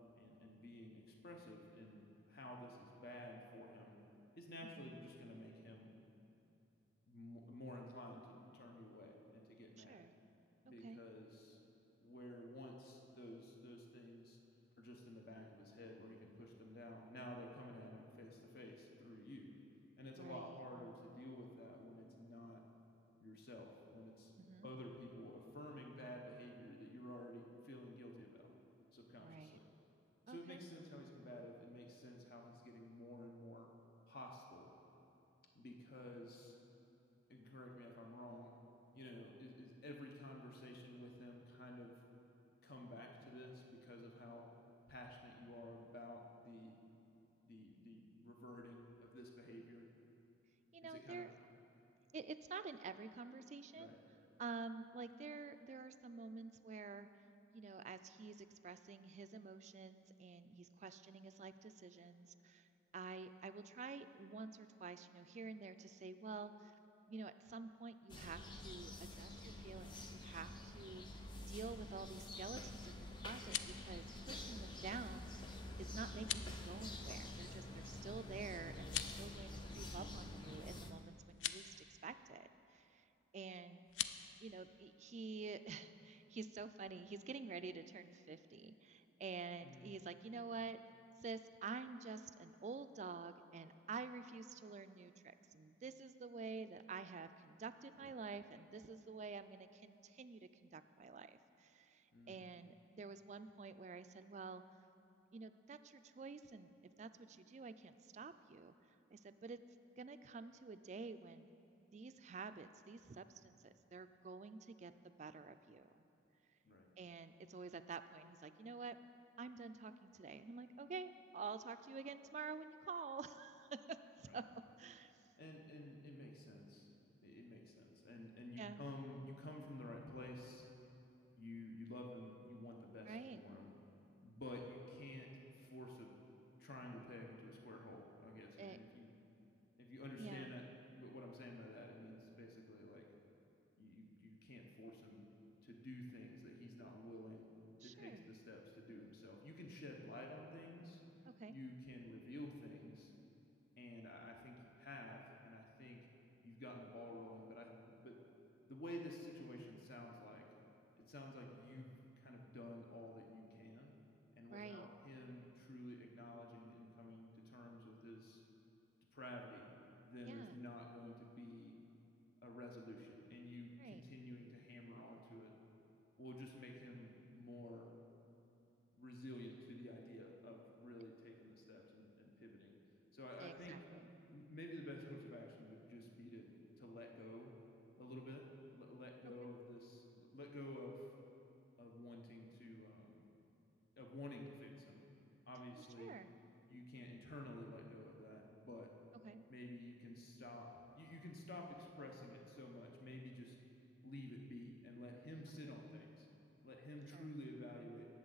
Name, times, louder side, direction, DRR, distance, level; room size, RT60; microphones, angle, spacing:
voice 1, 0.1-2.0 2.3-4.0 4.3-5.9 7.1-10.0 10.6-11.6 12.0-14.4 14.8-19.5 20.0-22.6 23.2-24.3 24.6-28.5 28.9-29.6 30.3-33.7 34.1-34.7 35.5-36.6 37.3-38.6 38.9-42.0 42.6-44.5 44.9-46.8 47.5-49.8 50.8-51.3 53.8-54.0 74.2-74.4 89.6-89.9 98.0-98.1 102.1-102.4 116.6-116.9 124.2-124.4 125.4-126.9 127.2-130.6 131.3-133.7 134.2-135.3 135.5-136.1 136.6-139.1 139.8-140.6 140.9-143.1 143.8-145.3 145.6-147.5 147.8-151.0 151.5-153.1 153.8-156.0 156.4-158.2 158.7-160.4 161.0-163.9 164.4-168.4 169.1-169.7 170.0-171.7 172.4-175.5 176.2-177.9 178.9-182.7 183.1-183.8 184.3-187.5 188.0-188.4 188.7-191.1 191.8-193.2 194.0-195.0 195.5-196.2 196.7-198.9 199.5-200.7 200.9-203.6 204.0-206.3 206.6-208.1, left 1 dB, 55° left, 2 dB, 0.9 m, -53 dB
voice 2, 4.6-4.9 9.8-10.1 10.8-11.0 20.2-20.6 24.4-24.7 29.2-29.6 30.3-30.6 50.7-51.3 52.1-54.0 54.4-57.1 57.5-62.7 62.9-66.8 67.1-83.0 83.3-83.9 84.4-90.8 91.2-104.6 105.3-108.7 109.1-109.6 110.0-111.5 111.9-114.9 115.2-116.0 117.0-119.0 119.4-124.4 124.8-125.1 128.6-128.8 133.1-133.4 138.6-138.8 140.2-140.5 147.8-148.3 151.3-151.6 164.5-164.9 170.2-170.6 173.8-174.0 183.4-184.1 195.8-196.3 199.2-199.4 207.1-207.3, right 4 dB, 40° right, 11 dB, 0.3 m, -50 dB
sound 1, 68.1-80.9, left 1 dB, 25° left, 0.5 m, -49 dB
sound 2, 73.3-73.8 76.1-76.5 78.8-79.3 81.3-81.6 83.9-84.2, left 11 dB, 85° left, 0.4 m, -42 dB
19.0 x 7.3 x 4.0 m, 2.7 s
head